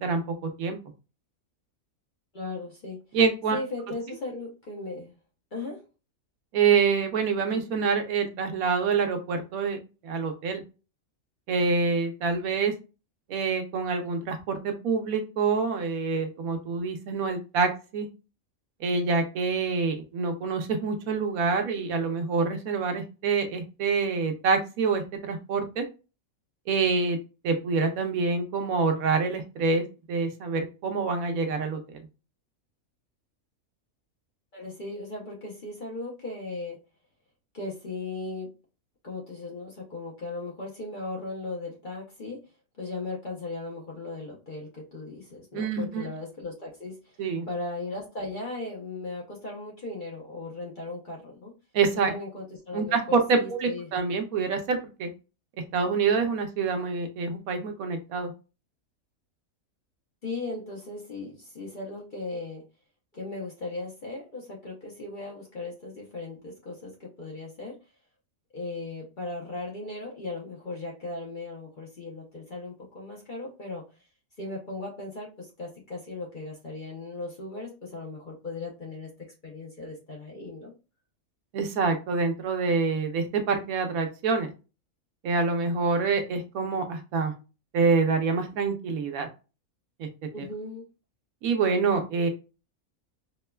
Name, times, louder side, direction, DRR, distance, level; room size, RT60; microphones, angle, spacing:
voice 1, 0.0-0.8 3.1-3.6 6.5-9.8 10.0-10.6 11.5-12.7 13.3-18.1 18.8-25.8 26.7-27.2 27.4-32.0 45.5-46.1 47.2-47.5 51.7-52.1 52.7-55.1 55.7-58.3 81.5-84.5 85.2-87.3 87.7-89.3 90.0-90.1 91.4-92.3, right 4 dB, 85° right, 6 dB, 1.1 m, -26 dB
voice 2, 2.3-3.0 3.5-5.1 5.5-5.8 34.5-36.8 37.5-38.5 39.0-42.4 42.8-47.2 47.4-51.5 52.1-53.9 60.2-62.6 63.1-67.8 68.5-74.1 74.4-80.7 90.3-90.9, left 2 dB, 45° left, -2 dB, 0.7 m, -37 dB
4.4 x 2.1 x 2.2 m, 0.31 s
omnidirectional pair, 1.5 m